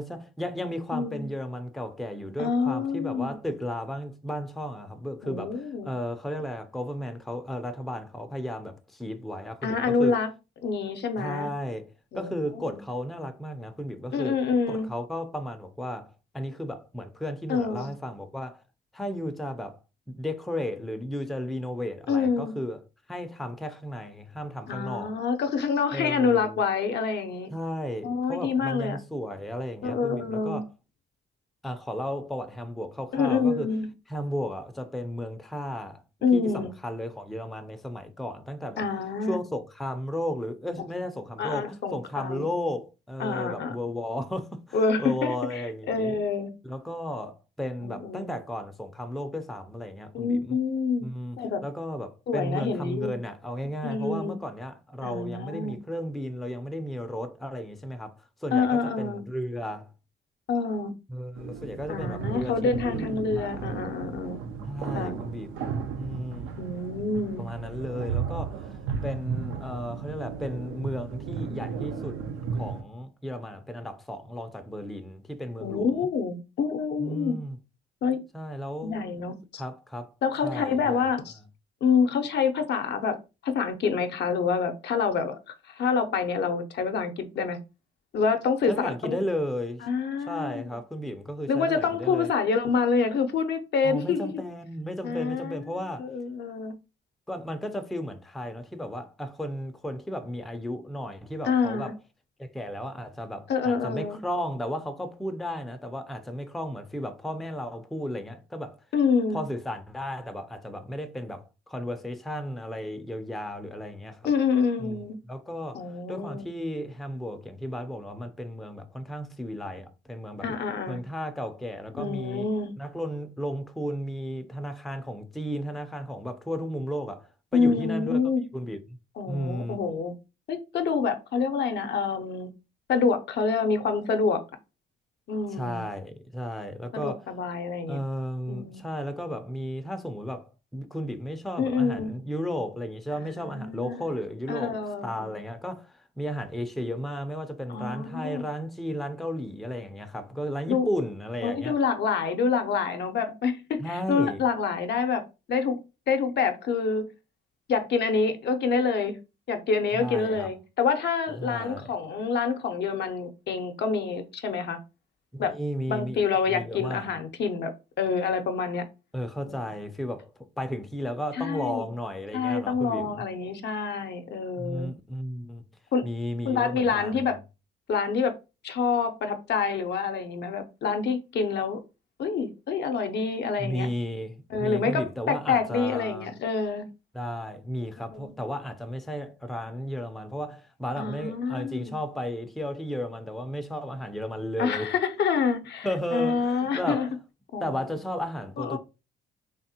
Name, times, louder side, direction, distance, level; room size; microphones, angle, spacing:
voice 1, 0.0-10.2 11.2-14.4 14.7-18.6 18.9-19.8 20.1-22.8 23.1-25.2 25.9-26.6 27.5-30.7 31.6-33.7 34.1-36.0 36.3-38.8 39.3-46.2 46.6-50.6 51.0-59.9 61.1-63.7 64.6-66.5 67.4-72.2 72.5-76.1 77.0-77.6 78.3-79.0 79.6-80.1 80.4-81.1 88.7-89.9 90.3-92.3 93.8-96.1 97.3-101.9 102.4-108.8 109.3-114.3 114.8-120.5 120.9-122.5 122.8-128.2 128.5-129.0 129.3-129.8 135.5-137.3 137.9-151.8 153.8-154.4 159.9-160.5 161.3-161.9 165.3-166.2 166.5-167.1 169.1-173.2 174.6-175.6 176.0-177.2 183.6-186.3 187.1-194.9 195.8-197.1 197.6-198.8, equal, ahead, 0.4 m, -34 dB
voice 2, 0.9-1.3 2.4-3.4 5.2-5.9 9.6-10.3 10.6-11.5 12.1-12.8 14.1-14.9 17.5-17.9 22.1-22.6 24.7-27.5 28.0-29.0 29.8-30.6 33.1-33.9 36.2-36.7 38.8-39.4 41.4-42.5 43.2-43.7 44.7-46.5 47.8-48.3 50.1-51.1 51.4-51.6 52.3-53.2 53.8-54.4 55.0-55.8 58.5-59.2 60.5-61.0 61.9-64.4 64.9-65.2 66.6-67.4 75.6-77.4 78.0-78.2 78.8-79.6 80.2-81.4 81.8-83.2 83.4-87.6 88.1-89.2 89.8-90.6 91.5-94.3 95.0-96.7 101.4-101.9 103.5-104.2 108.9-109.4 114.2-115.2 115.7-116.4 120.4-121.0 121.9-122.7 127.5-128.5 129.2-130.1 130.5-132.5 132.9-134.4 135.3-135.9 136.9-138.0 138.5-138.8 141.6-142.2 143.2-144.1 144.5-145.4 147.7-148.4 150.7-150.9 151.4-155.2 155.5-155.8 156.1-157.1 157.7-159.2 159.5-164.8 165.4-165.5 165.9-167.7 168.0-168.8 169.4-169.6 171.3-171.9 172.3-174.9 175.9-176.1 176.4-177.4 177.9-178.4 178.6-181.8 182.2-183.9 184.5-186.9 188.1-188.3 191.0-192.0 194.6-197.1 197.5-197.8 198.6-198.8, left 5 dB, 60° left, 0.5 m, -27 dB
sound 1, 61.4-72.8, right 6 dB, 90° right, 0.5 m, -34 dB
3.4 x 2.0 x 2.7 m
cardioid pair, 90°, 20 cm